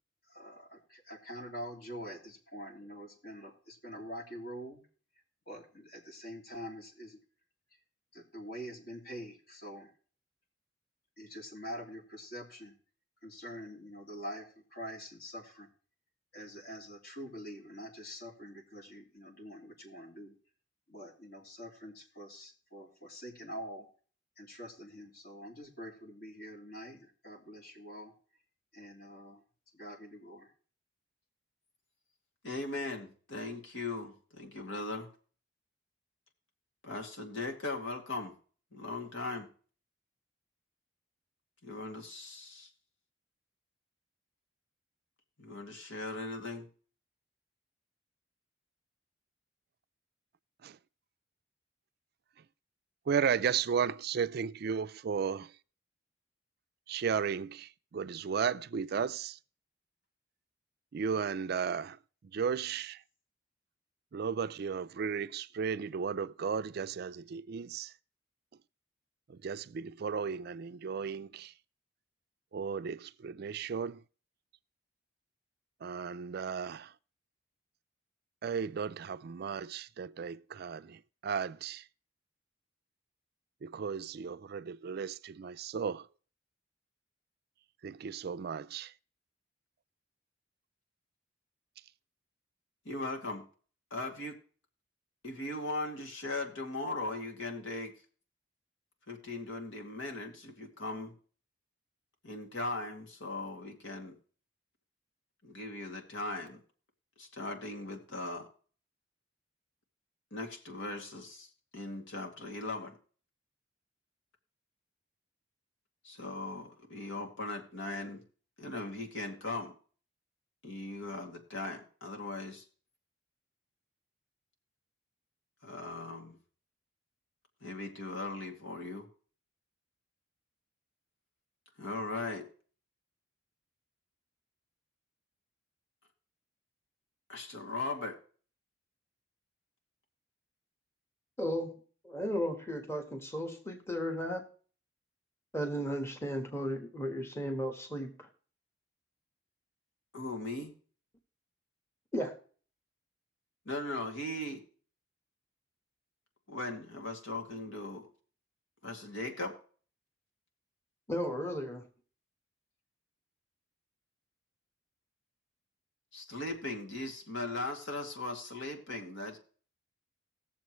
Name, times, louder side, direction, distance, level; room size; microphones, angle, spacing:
voice 1, 0.3-4.8 5.5-7.2 8.1-9.9 11.2-12.7 13.2-15.7 16.3-20.3 20.9-23.9 24.4-28.1 28.7-29.4 29.7-30.5, equal, 55° left, 3.2 m, -45 dB
voice 2, 32.4-35.1 36.8-38.3 38.7-39.5 41.6-42.7 45.4-46.7 92.8-93.4 93.9-94.4 95.2-97.9 99.1-101.1 102.2-104.2 105.4-106.6 107.2-108.5 110.3-113.0 116.0-118.2 118.6-119.7 120.6-122.6 125.6-126.4 127.6-129.1 131.8-132.5 137.3-138.2 150.1-150.7 153.7-154.6 156.5-158.1 158.8-159.6 166.1-169.4, left 2 dB, 80° left, 2.2 m, -39 dB
voice 3, 53.1-55.5 56.9-59.4 60.9-62.0 62.3-63.0 64.1-67.9 69.3-71.5 72.5-74.0 75.8-76.9 78.4-81.9 83.6-86.1 87.8-88.9, right 6 dB, 55° right, 0.4 m, -34 dB
voice 4, 141.4-141.8 142.0-144.4 145.5-148.3 152.1-152.4 161.1-161.8, equal, 15° left, 1.3 m, -35 dB
19.0 x 7.2 x 3.1 m
head